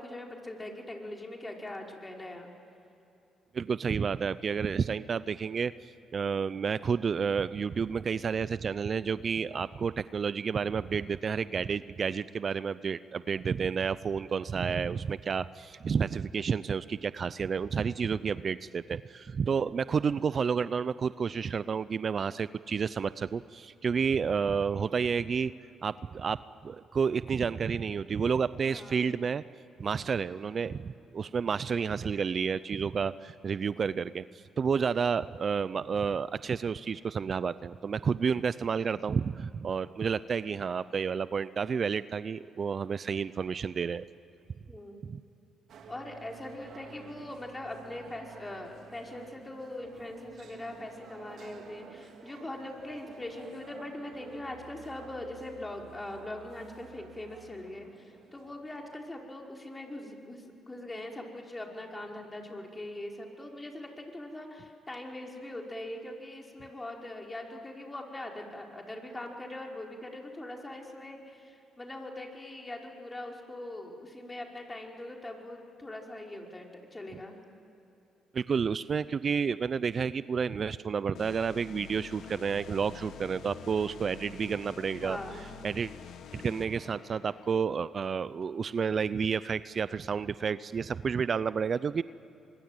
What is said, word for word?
कुछ हमें पता चलता है कि टेक्नोलॉजी में क्या क्या आ चुका है नया। बिल्कुल सही बात है आपकी। अगर इस टाइम पे आप देखेंगे आ, मैं खुद यूट्यूब में कई सारे ऐसे चैनल हैं जो कि आपको टेक्नोलॉजी के बारे में अपडेट देते हैं, हर एक गैजेट गैजेट के बारे में अपडेट अपडेट देते हैं, नया फ़ोन कौन सा आया है, उसमें क्या स्पेसिफिकेशंस हैं, उसकी क्या खासियत है, उन सारी चीज़ों की अपडेट्स देते हैं। तो मैं खुद उनको फॉलो करता हूँ और मैं खुद कोशिश करता हूँ कि मैं वहाँ से कुछ चीज़ें समझ सकूँ, क्योंकि आ, होता यह है कि आप आपको इतनी जानकारी नहीं होती। वो लोग अपने इस फील्ड में मास्टर है, उन्होंने उसमें मास्टरी हासिल कर ली है चीज़ों का रिव्यू कर करके, तो वो ज़्यादा अच्छे से उस चीज़ को समझा पाते हैं। तो मैं खुद भी उनका इस्तेमाल करता हूँ और मुझे लगता है कि हाँ, आपका ये वाला पॉइंट काफ़ी वैलिड था कि वो हमें सही इन्फॉर्मेशन दे रहे हैं। और ऐसा भी होता है कि वो मतलब अपने पैशन से तो इन्फ्लुएंसर्स वगैरह पैसे कमा रहे होते हैं, जो बहुत लोग के लिए इंस्पिरेशन भी होता है। बट मैं देख रही हूँ आजकल सब जैसे ब्लॉग ब्लॉगिंग आजकल फे, फेमस चल रही है, तो वो भी आजकल सब लोग उसी में घुस घुस गए हैं, सब कुछ अपना काम धंधा छोड़ के ये सब। तो मुझे ऐसा लगता है कि थोड़ा सा टाइम वेस्ट भी होता है ये, क्योंकि इसमें बहुत या तो क्योंकि वो अपना अदर अदर भी काम कर रहे हैं और वो भी कर रहे हैं, तो थोड़ा सा इसमें मतलब होता है कि या तो पूरा उसको उसी में अपना टाइम दो तो तब वो थोड़ा सा ये होता है चलेगा। बिल्कुल, उसमें क्योंकि मैंने देखा है कि पूरा इन्वेस्ट होना पड़ता है। अगर आप एक वीडियो शूट कर रहे हैं, एक व्लॉग शूट कर रहे हैं, तो आपको उसको एडिट भी करना पड़ेगा। एडिट करने के साथ साथ आपको आ, उसमें लाइक वी एफ एक्स या फिर साउंड इफेक्ट्स ये सब कुछ भी डालना पड़ेगा, जो कि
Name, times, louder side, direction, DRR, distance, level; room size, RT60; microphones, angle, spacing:
voice 1, 0.0-2.5 28.7-29.1 44.7-45.1 45.9-76.7 76.9-77.4 85.0-85.5, left 1 dB, 20° left, 1 dB, 5.3 m, -42 dB
voice 2, 3.5-25.5 25.8-29.4 29.8-34.2 34.6-44.0 45.1-45.2 78.3-85.2 85.6-85.9 86.3-92.0, right 6 dB, 50° right, 17 dB, 0.6 m, -30 dB
sound 1, 45.7-59.0, right 5 dB, 65° right, 3.4 m, -51 dB
sound 2, 81.1-87.6, left 7 dB, 70° left, 1.5 m, -47 dB
25.5 x 22.5 x 9.2 m, 2.9 s
supercardioid pair, 60°, 0 cm